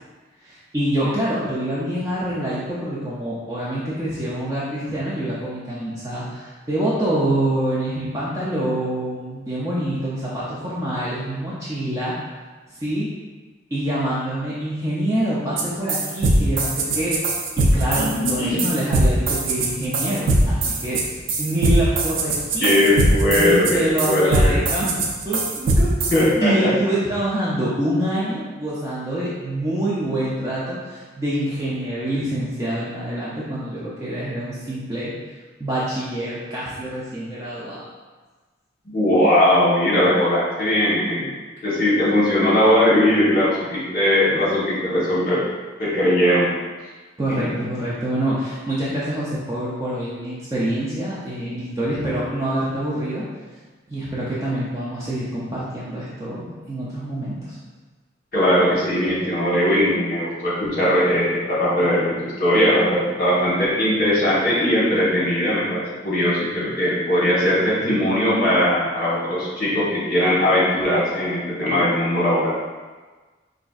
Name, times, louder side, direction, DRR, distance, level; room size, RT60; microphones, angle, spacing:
voice 1, 0.4-12.1 12.7-13.1 13.7-17.2 17.6-21.0 21.4-22.7 23.3-24.9 25.3-25.9 26.4-35.1 35.6-37.8 47.2-53.2 53.9-57.6, right 1 dB, 15° right, -8 dB, 0.4 m, -26 dB
sound 1, 15.6-15.7 15.9-26.2, right 2 dB, 85° right, 0.4 m, -20 dB
voice 2, 17.9-18.6 22.6-24.5 26.1-26.7 38.9-41.2 41.6-45.4 45.8-46.5 47.3-47.5 58.3-72.6, left 1 dB, 45° left, -7 dB, 1.0 m, -19 dB
4.1 x 2.5 x 2.3 m, 1.3 s
head